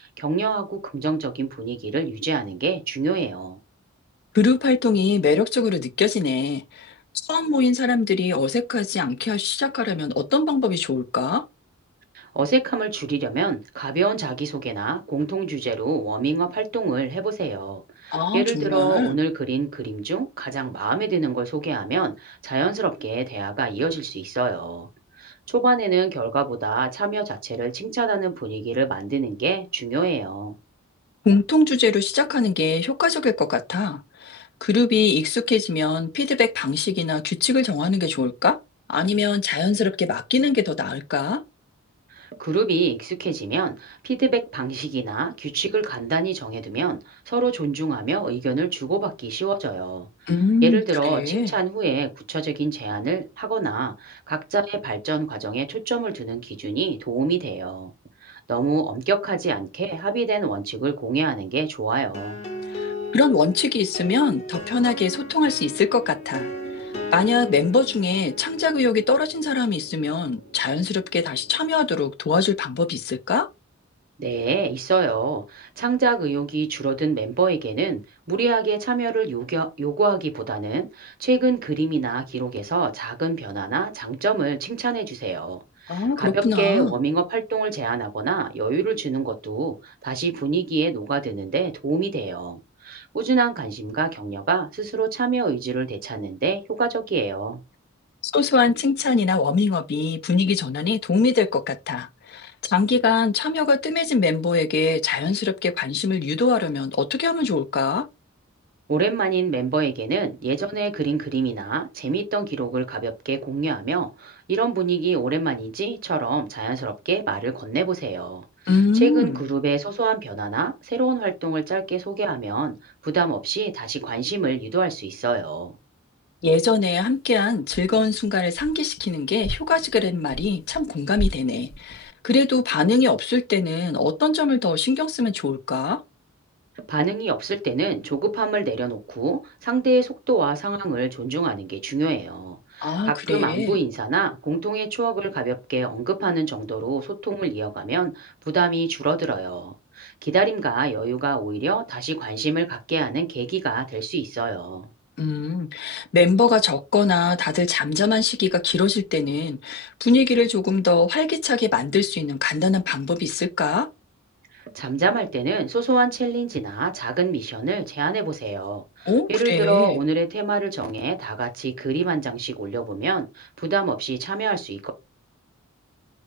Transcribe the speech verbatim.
격려하고 긍정적인 분위기를 유지하는 게 중요해요. 그룹 활동이 매력적으로 느껴지네. 처음 모인 사람들이 어색하지 않게 하- 시작하려면 어떤 방법이 좋을까? 어색함을 줄이려면 가벼운 자기소개나 공통 주제로 워밍업 활동을 해보세요. 아, 예를 들어 정말. 오늘 그린 그림 중 가장 마음에 드는 걸 소개하면 자연스럽게 대화가 이어질 수 있어요. 초반에는 결과보다 참여 자체를 칭찬하는 분위기를 만드는 게 중요해요. 공통 주제로 시작하는 게 효과적일 것 같아. 그룹이 익숙해지면 피드백 방식이나 규칙을 정하는 게 좋을까? 아니면 자연스럽게 맡기는 게 더 나을까? 그룹이 익숙해지면 피드백 방식이나 규칙을 간단히 정해두면 서로 존중하며 의견을 주고받기 쉬워져요. 음, 예를 들어 그래. 칭찬 후에 구체적인 제안을 하거나 각자의 발전 과정에 초점을 두는 기준이 도움이 돼요. 너무 엄격하지 않게 합의된 원칙을 공유하는 게 좋아요. 그런 원칙이 있으면 더 편하게 소통할 수 있을 것 같아. 만약 멤버 중에 창작 의욕이 떨어진 사람이 있으면 자연스럽게 다시 참여하도록 도와줄 방법이 있을까? 네, 있어요. 창작 의욕이 줄어든 멤버에게는 무리하게 참여를 요구, 요구하기보다는 최근 그림이나 기록에서 작은 변화나 장점을 칭찬해 주세요. 아, 가볍게 그렇구나. 워밍업 활동을 제안하거나 여유를 주는 것도 다시 분위기에 녹아드는데 도움이 돼요. 꾸준한 관심과 격려가 스스로 참여 의지를 되찾는데 효과적이에요. 소소한 칭찬이나 워밍업이 분위기 전환에 도움이 될 것 같아. 장기간 참여가 뜸해진 멤버에게 자연스럽게 관심을 유도하려면 어떻게 하면 좋을까? 오랜만인 멤버에게는 예전에 그린 그림이나 재미있던 기록을 가볍게 공유하며 이런 분위기 오랜만이지?처럼 자연스럽게 말을 건네보세요. 최근 음, 그룹의 소소한 변화나 새로운 활동을 짧게 소개하면 부담 없이 다시 관심을 유도할 수 있어요. 예전에 함께한 즐거운 순간을 상기시키는 게 효과적이라는 말이 참 공감이 되네. 그래도 반응이 없을 때는 어떤 점을 더 신경 쓰면 좋을까? 반응이 없을 때는 조급함을 내려놓고 상대의 속도와 상황을 존중하는 게 중요해요. 아, 가끔 안부 그래. 인사나 공통의 추억을 가볍게 언급하는 정도로 소통을 이어가면 부담이 줄어들어요. 기다림과 여유가 오히려 다시 관심을 갖게 하는 계기가 될 수 있어요. 음, 멤버가 적거나 다들 잠잠한 시기가 길어질 때는 분위기를 조금 더 활기차게 만들 수 있는 간단한 방법이 있을까? 잠잠할 때는 소소한 챌린지나 작은 미션을 제안해 보세요. 오, 예를 들어 그래. 오늘의 테마를 정해 다 같이 그림 한 장씩 올려보면 부담 없이 참여할 수 있,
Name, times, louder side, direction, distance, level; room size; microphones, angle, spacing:
voice 1, 0.2-3.6 12.1-24.9 25.2-30.5 42.2-50.1 50.6-57.9 58.2-62.4 74.2-78.0 78.3-85.6 85.8-97.6 108.9-118.4 119.0-122.7 123.0-125.7 136.9-154.9 164.7-174.9, right 4 dB, 45° right, 0.6 m, -25 dB
voice 2, 4.3-6.9 7.3-11.5 18.1-19.2 31.2-38.6 38.9-41.4 50.3-51.5 62.7-66.5 66.8-73.5 85.9-86.9 98.2-108.1 118.7-119.4 126.4-136.0 142.8-143.8 155.2-163.9 169.1-170.0, left 4 dB, 50° left, 0.4 m, -22 dB
sound 1, 62.1-71.7, left 2 dB, 35° left, 0.7 m, -35 dB
sound 2, 127.0-127.4 127.7-129.1 129.4-130.8 131.2-132.1, equal, 90° left, 0.8 m, -32 dB
3.7 x 2.1 x 3.6 m
head